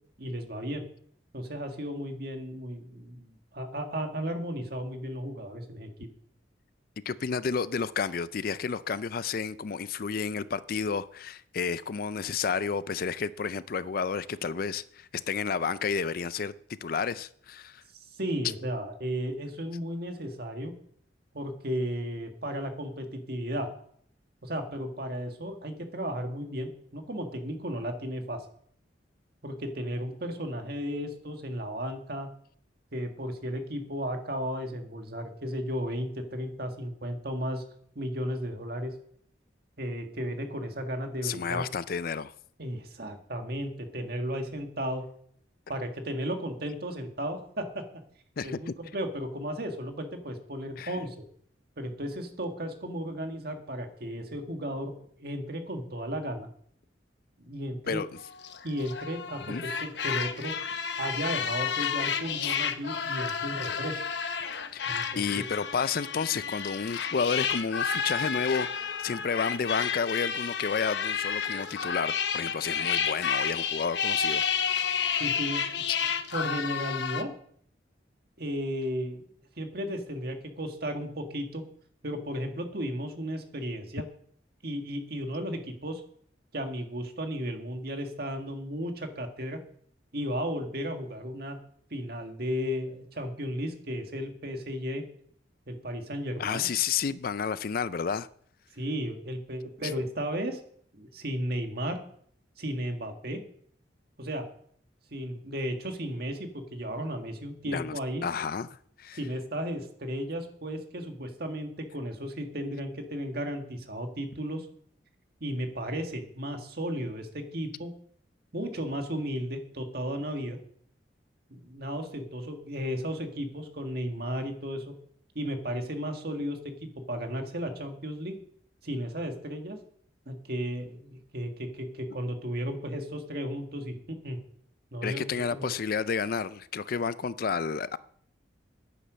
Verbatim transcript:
y les va bien. Entonces ha sido muy bien, muy, ha- ha- han armonizado muy bien los jugadores en el equipo. ¿Y qué opinas de, lo- de los cambios? ¿Dirías que los cambios hacen como influyen en el partido? Eh, ¿Es como necesario? ¿O pensarías que, por ejemplo, hay jugadores que tal vez estén en la banca y deberían ser titulares? Sí, o sea, eh, eso es muy necesario porque para la competitividad, o sea, pero para eso hay que trabajar muy bien. No, como técnico no la tiene fácil, porque tener un personaje de estos en la banca, que por si el equipo ha acabado de desembolsar, qué sé yo, veinte, treinta, cincuenta o más millones de dólares, eh, que viene con esas ganas de Se mueve brillar. bastante dinero. Exactamente, tenerlo ahí sentado, para que tenerlo contento sentado, es muy complejo, pero ¿cómo hace eso? Solo te puedes poner once, pero entonces toca es como organizar para que ese jugador entre con toda la gana y Pero, entre, y entre a ujú. pesar que, que el otro haya dejado pues ya el pulmón allí y entre y refresque. Y, Entonces, pero pasa entonces cuando un jugador es como un fichaje nuevo, siempre van de banca o hay alguno que vaya de un solo como titular. Por ejemplo, si es muy bueno o ya es un jugador conocido. si tú, por generalidad, eh, siempre les tendría que costar un poquito, pero por ejemplo tuvimos una experiencia y, y, y uno de los equipos que a mi gusto a nivel mundial está dando mucha cátedra y va a volver a jugar una final de Champions League, que es el P S G, el Paris Ah, sí, Saint-Germain. sí, sí, van a la final, ¿verdad? Sí, el, P- pero esta vez sin Neymar, sin Mbappé, o sea, sin, de hecho sin Messi, porque llevaron a Messi un Ya no. tiempo ahí Ajá. sin estas estrellas, pues que supuestamente con eso sí tendrían que tener garantizado títulos y me parece más sólido este equipo, mucho más humilde, dotado de una vida, nada ostentoso, eh, esos equipos con Neymar y todo eso, y me parece más sólido este equipo para ganarse la Champions League sin esas estrellas que, que, que, que, que cuando tuvieron pues estos tres juntos y mm, mm, no ¿Crees que veo tengan la cómo. posibilidad de ganar? Creo que van contra el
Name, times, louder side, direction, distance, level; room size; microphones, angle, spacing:
voice 1, 0.2-0.9 1.3-6.1 18.1-20.7 21.3-23.7 24.4-28.5 29.4-32.3 32.9-37.6 38.0-38.9 39.8-41.6 42.6-45.0 45.7-47.8 48.4-51.2 51.8-56.5 57.4-58.0 58.6-60.6 61.0-64.0 64.9-65.4 75.2-75.6 76.3-77.3 78.4-79.2 79.6-81.6 82.0-84.1 84.6-86.0 86.5-89.6 90.1-91.6 91.9-95.0 95.7-96.7 98.8-100.6 100.9-102.0 102.6-103.4 104.2-104.5 105.1-108.2 109.1-114.7 115.4-117.9 118.5-120.6 121.5-124.9 125.4-128.3 128.8-129.8 130.3-134.4 134.9-135.7, equal, 55° right, 1.8 m, -34 dB
voice 2, 7.1-16.5 16.8-17.8 41.2-42.3 48.4-48.7 50.8-50.9 57.9-58.1 59.5-59.6 62.4-62.5 64.7-74.4 74.7-74.8 75.9-76.0 96.4-98.3 107.7-108.7 109.0-109.2 135.0-138.0, left 6 dB, 50° left, 0.4 m, -31 dB
sound 1, 58.2-77.2, left 7 dB, 65° left, 0.9 m, -31 dB
10.0 x 9.9 x 6.3 m
head